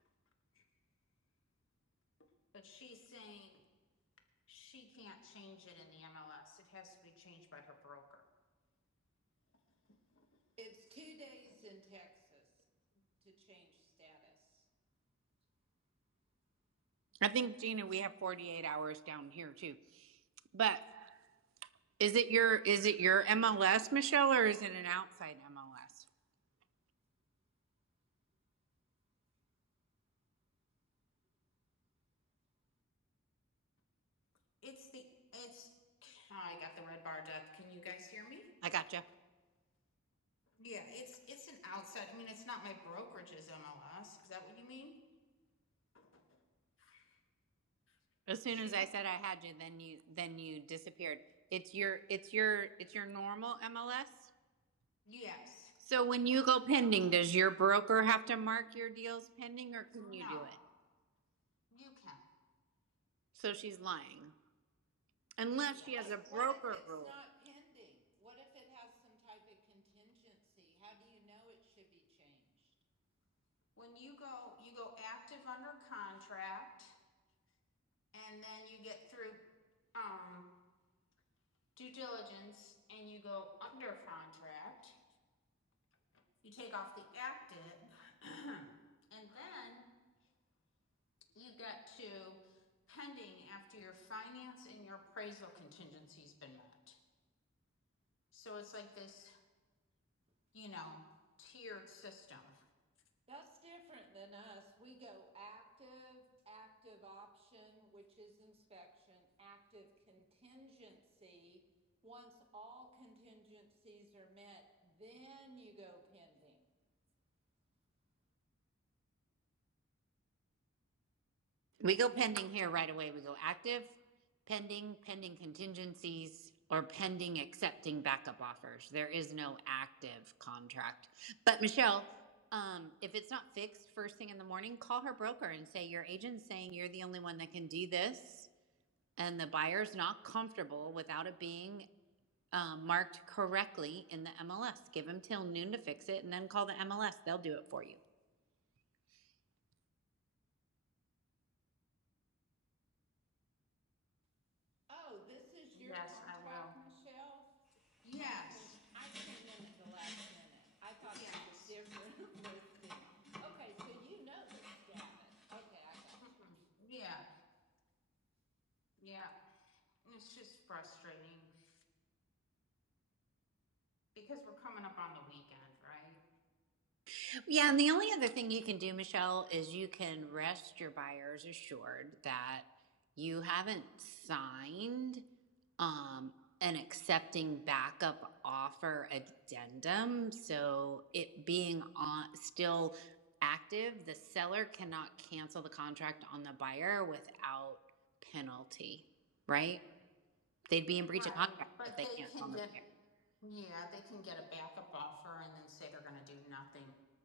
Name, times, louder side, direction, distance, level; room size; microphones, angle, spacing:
voice 1, 2.5-3.6 4.5-8.2 9.9-10.4 34.6-35.1 35.3-35.7 36.0-38.5 40.5-45.0 45.9-46.4 46.8-47.2 47.9-48.0 48.5-48.9 55.1-55.7 60.0-60.5 61.7-62.2 65.7-65.9 73.8-77.0 78.1-79.4 79.9-80.5 81.8-85.0 86.1-88.7 89.1-89.9 91.4-92.6 92.9-97.0 98.3-99.4 100.5-101.0 101.4-102.7 155.7-156.7 158.0-158.8 161.0-161.7 166.2-167.4 169.0-171.8 174.2-176.2 201.0-202.7 203.4-206.9, left 3 dB, 70° left, 2.0 m, -51 dB
voice 2, 10.6-12.6 13.2-14.7 65.9-72.7 103.3-111.6 112.0-116.6 154.9-157.5 158.2-158.7 158.9-166.7, right 2 dB, 30° right, 1.8 m, -58 dB
voice 3, 17.2-20.1 20.5-21.2 22.0-25.9 38.6-39.0 48.3-51.2 51.5-54.1 55.9-60.5 63.4-64.3 65.4-67.1 121.8-123.9 124.5-126.3 126.7-132.0 132.5-138.5 139.2-141.9 142.5-148.0 177.1-182.6 183.2-185.2 185.8-186.3 186.6-193.1 193.4-197.8 198.2-199.0 199.5-199.8 200.7-201.5 202.5-202.6, right 7 dB, 75° right, 0.5 m, -37 dB
sound 1, 157.8-161.5 161.7-163.9 164.3-166.2, equal, ahead, 2.1 m, -56 dB
24.0 x 13.0 x 3.4 m
head